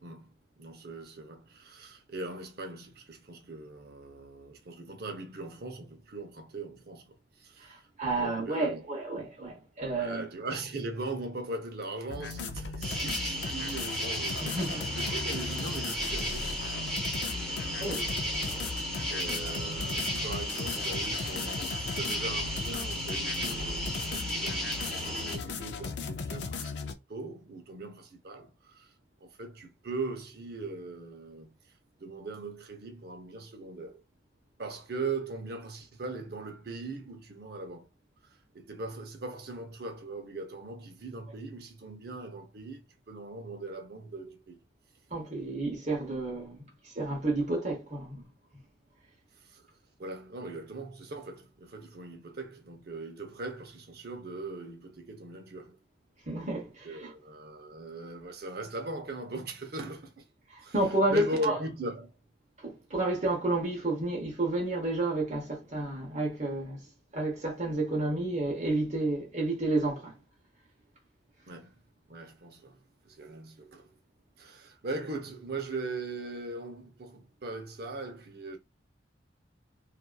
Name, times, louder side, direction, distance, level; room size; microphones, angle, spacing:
voice 1, 0.0-7.9 8.2-8.8 10.0-16.9 17.5-18.1 19.1-24.8 25.2-26.8 27.1-28.9 29.2-31.6 32.0-34.0 34.6-37.9 38.2-44.6 49.3-49.7 50.0-55.8 56.8-60.3 60.6-62.1 71.5-71.8 72.1-73.9 74.4-78.6, right 2 dB, 55° right, 0.6 m, -40 dB
voice 2, 7.7-10.3 14.4-15.2 17.8-18.1 18.4-18.5 45.1-48.3 56.3-57.1 60.5-61.6 62.6-66.8 67.1-70.1, right 2 dB, 35° right, 1.0 m, -31 dB
sound 1, 12.1-26.9, left 4 dB, 65° left, 0.4 m, -37 dB
sound 2, 12.8-25.4, equal, 5° left, 0.7 m, -34 dB
2.7 x 2.4 x 2.2 m
head